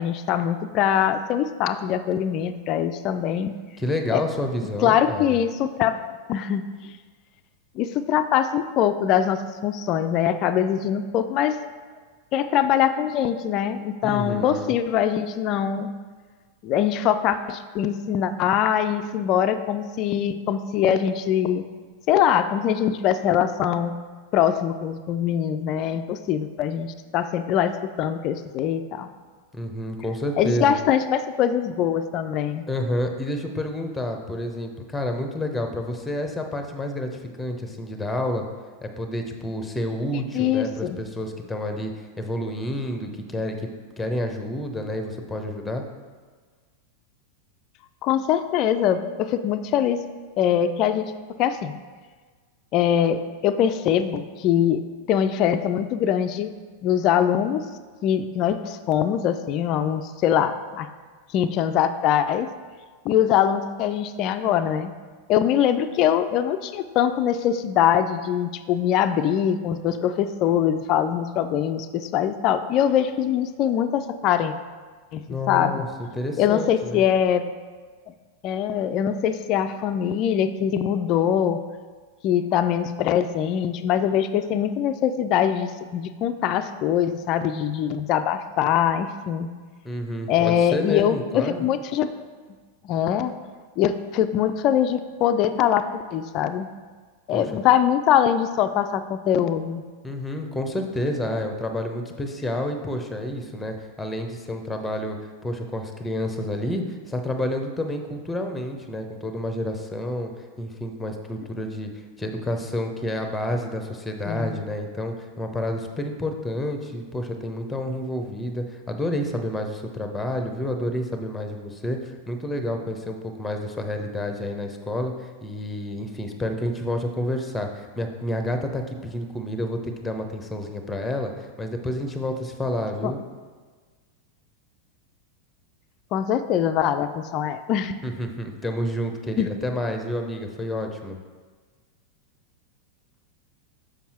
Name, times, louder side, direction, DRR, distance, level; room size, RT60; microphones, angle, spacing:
voice 1, 0.0-3.5 4.1-4.2 4.8-6.0 6.3-6.6 7.8-11.6 12.3-15.9 16.6-21.6 22.1-23.9 24.3-29.1 30.4-32.7 40.3-41.0 48.0-50.0 50.4-51.1 51.4-51.7 52.7-54.8 55.1-56.5 56.8-57.6 58.0-60.9 61.3-62.5 63.0-64.9 65.3-74.5 75.1-75.8 76.4-77.4 78.1-78.2 78.4-81.6 82.2-89.5 90.3-92.1 92.8-93.4 93.8-96.7 97.3-99.8 114.3-114.7 133.0-133.1 136.1-137.9 139.4-139.5, left 9 dB, 40° left, 9 dB, 0.4 m, -23 dB
voice 2, 3.8-5.4 14.0-14.7 29.5-30.8 32.7-38.5 38.8-43.7 44.0-45.8 75.3-75.9 76.1-77.0 89.8-91.6 97.3-97.4 100.0-110.3 110.6-111.9 112.2-133.2 138.0-141.2, left 1 dB, 5° left, 4 dB, 0.8 m, -29 dB
7.2 x 5.3 x 4.3 m, 1.5 s
figure-of-eight pair, 90°, 0 cm